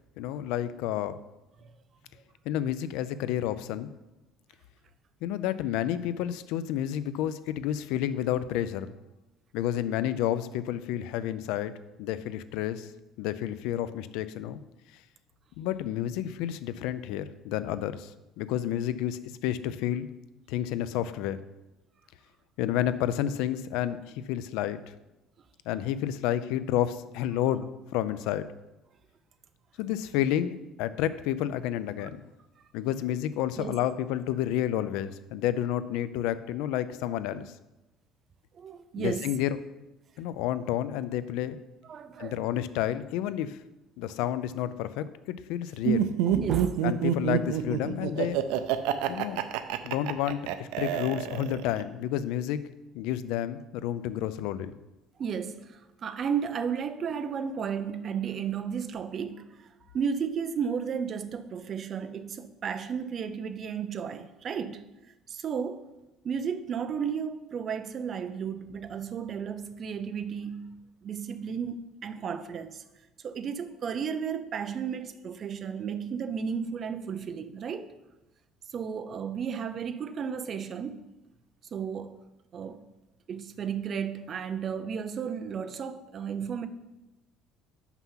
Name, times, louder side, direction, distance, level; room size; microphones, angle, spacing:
voice 1, 0.2-1.2 2.5-3.9 5.2-9.0 9.5-12.9 13.2-14.6 15.6-18.1 18.4-20.1 20.5-21.4 22.6-24.9 25.7-28.5 29.8-32.2 32.7-37.5 39.0-39.6 40.2-41.6 42.2-43.6 44.0-45.1 45.5-46.1 46.8-48.4 49.1-49.4 49.8-52.6 52.9-54.7, left 11 dB, 75° left, 0.4 m, -30 dB
voice 2, 38.5-39.3 41.8-42.4 46.3-46.8 55.2-59.7 59.9-64.8 65.3-65.8 66.2-70.8 71.0-72.8 73.2-77.9 78.7-81.0 81.7-82.2 82.5-82.8 83.3-86.7, right 7 dB, 35° right, 0.5 m, -33 dB
Laughter, 45.8-51.8, right 11 dB, 90° right, 0.5 m, -27 dB
5.9 x 5.7 x 5.7 m
cardioid pair, 155°, 0 cm